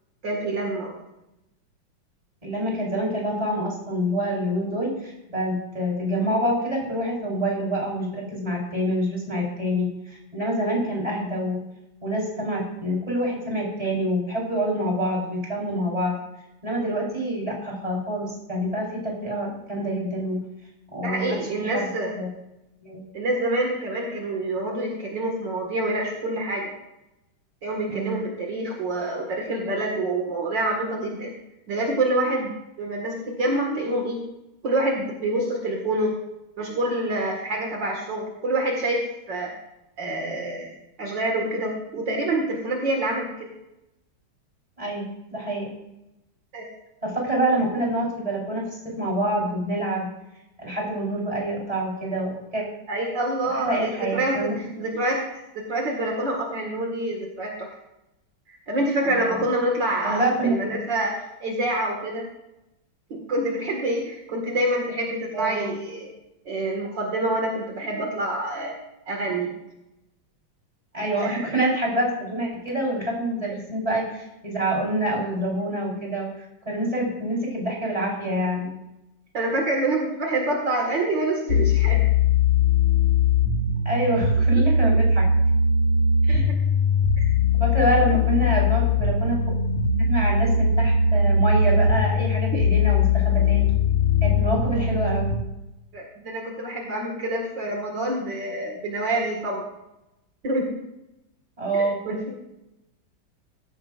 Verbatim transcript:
كان في لمة. اللمة كانت زمان كان لها طعم أصلا، اللي هو اليومين دول بقت تتجمعوا بقى وكده كل واحد في موبايله بقى ومش بيركز مع التاني مش بيسمع التاني. إنما زمان كان أهدى و... وناس سمعت، كل واحد سمع التاني وبيحبوا يقعدوا مع بعض ويتلاموا مع بعض. إنما دلوقتي لأ خ- خالص، يعني بقى في تفرقة جامدة جدا و... ده ومحدش حقيقي. الناس بيحب يعني. الناس زمان كمان كانوا يقعدوا يتكلموا في مواضيع ويناقشوا كل حاجة. تلاقيهم بيتكلموا في التاريخ و- وتاريخ البلد ومواضيع عميقة جدا. دلوقتي كل واحد لما الناس بتتجمع تلاقيهم ايه، كل واحد بيبص في تليفونه، مشغول في حاجة تبع الشغل، كل واحد شايف آه، آه، أشغاله وكده، وتقريبا التليفونات هي اللي عملت كده. أيوة ده حقيقي. طب فاكرة بقى لما كنا بنقعد في البلكونة في الصيف مع بعض وبنلعب لحد ما النور بقى يقطع وكده، وكانت أي أحلى الله، أيام حياتي ذكريات فاهمة. ذكريات ذكريات البلكونة وقطع النور دي ذكريات تحفة. طب انت فاكرة لما كنا احنا بنطلع بقى في كنا المدرسة إذاعة وكده، كنت بتحبي ايه؟ كنت دايما تحبي تطلعي اه آه، مقدمة، وانا كنت بحب اطلع آه، اغني. ايوه كنا نضحك بقى تستنى كده ونخاف من المدرسين بقى يزعقوا لنا او يضربونا وكده، كنا نمسك نمسك الضحكه بالعافيه يعني. انا فاكرة ان انا كنت بحب اطلع اغني ونص مش حاجة. ايوه كلنا كنا بنضحك. فاكره بقى لما كنا بنقعد في البلكونه فوق نسمع على الناس من تحت، ميه بقى اي حاجه في ايدينا ونستخبى تاني، كانت من المواقف الحلوه قوي. ده انا كنت بحب اعمل كده في رمضان ب- بنوايا الفور. اه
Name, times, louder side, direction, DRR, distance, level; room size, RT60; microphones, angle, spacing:
voice 1, 0.2-0.9 21.0-22.1 23.1-26.7 27.6-31.3 31.7-34.2 34.6-36.1 36.6-39.5 40.0-40.7 41.0-43.5 46.5-46.7 52.9-55.2 55.6-57.7 58.5-62.2 63.1-66.1 66.4-68.8 69.1-69.5 71.2-71.5 79.3-82.1 86.3-86.6 88.0-88.1 95.9-99.6 100.4-100.8 101.7-102.2, right 1 dB, 65° right, 0 dB, 2.5 m, -27 dB
voice 2, 2.4-11.6 12.0-16.1 16.6-20.4 20.9-22.3 22.8-23.0 27.9-28.3 44.8-45.7 47.0-50.1 50.6-52.6 53.6-54.5 59.0-59.4 60.0-60.8 65.3-65.7 70.9-76.3 76.7-78.7 83.8-85.3 86.2-86.5 87.6-89.4 89.9-93.7 94.2-95.4 101.6-102.2, right 1 dB, 15° right, -3 dB, 4.1 m, -26 dB
sound 1, 81.5-95.4, left 3 dB, 90° left, 1.9 m, -20 dB
16.5 x 14.0 x 2.5 m, 0.91 s
omnidirectional pair, 2.2 m